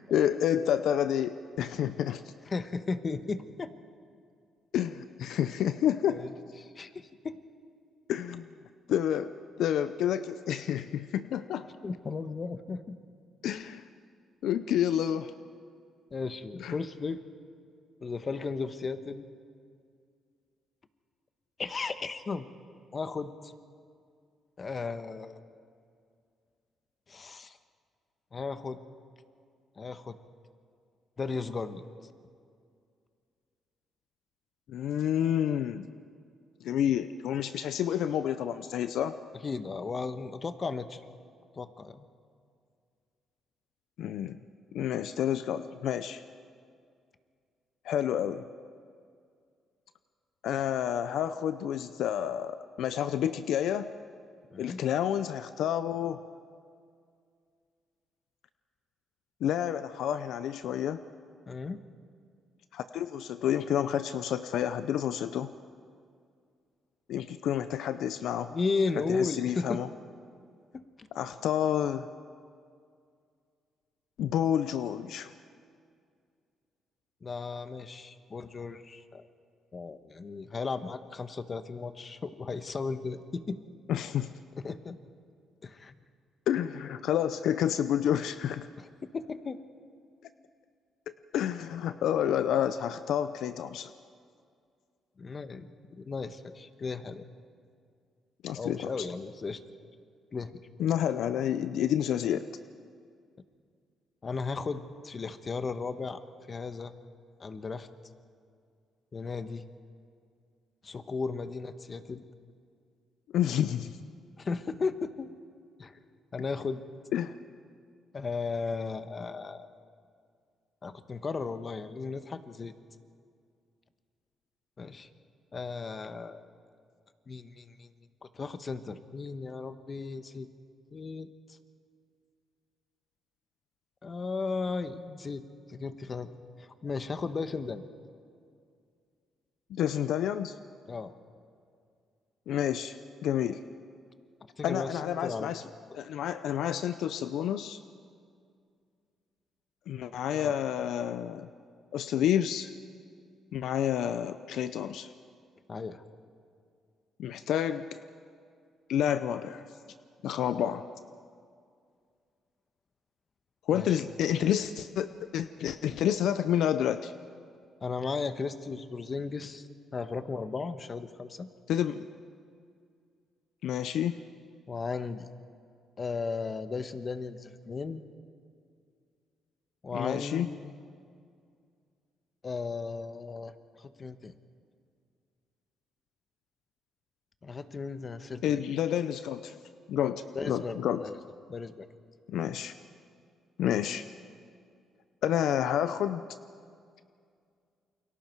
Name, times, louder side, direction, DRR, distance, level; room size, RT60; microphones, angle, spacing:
voice 1, 0.1-2.2 4.7-6.2 8.1-8.5 8.9-11.7 13.4-13.8 14.4-15.3 16.6-16.8 34.7-35.8 36.6-39.2 44.0-44.4 44.7-46.2 47.8-48.5 50.4-53.9 54.6-56.2 59.4-61.0 62.7-65.5 67.1-68.5 69.1-69.9 71.1-72.1 74.2-75.3 83.9-84.3 86.5-88.7 91.1-93.9 98.4-99.1 100.8-102.5 113.3-114.0 117.1-117.3 139.7-140.5 142.5-143.0 143.2-143.6 144.6-145.6 145.9-147.8 149.9-151.5 151.9-152.7 153.5-155.1 157.2-158.0 158.9-159.6 160.2-160.8 163.7-167.1 171.7-172.1 173.6-174.2 179.9-180.5 188.4-189.5 189.9-191.0 192.3-192.7 193.6-194.1 195.2-196.2, left 10 dB, 80° left, 12 dB, 0.6 m, -29 dB
voice 2, 2.5-3.7 6.1-6.3 6.6-7.4 11.8-13.0 16.1-17.2 18.0-19.3 21.6-22.5 22.9-23.5 24.6-25.4 27.1-27.6 28.3-28.8 29.8-30.2 31.2-31.8 39.4-41.0 41.5-42.1 54.5-54.8 61.5-61.8 68.5-69.8 70.7-71.1 77.2-79.3 79.7-83.6 84.6-85.0 85.6-85.9 88.8-89.6 95.2-97.2 98.5-99.6 100.3-100.5 104.2-106.2 106.5-106.9 107.4-107.9 109.1-109.6 110.8-112.2 114.4-115.3 115.8-116.0 116.3-116.8 118.1-119.7 120.8-122.7 124.8-125.1 125.5-126.4 127.3-127.9 128.3-130.5 130.9-131.3 134.0-135.4 135.7-136.3 136.6-137.8 140.9-141.1 144.6-145.6 150.3-150.5 155.7-156.0 163.7-164.0 167.8-171.5 174.7-175.3 176.0-178.0 179.8-180.7 182.4-184.3 187.4-188.6 190.3-191.2 191.5-191.9, left 4 dB, 40° left, 10 dB, 1.2 m, -35 dB
29.0 x 23.0 x 4.7 m, 2.3 s
cardioid pair, 90°, 0 cm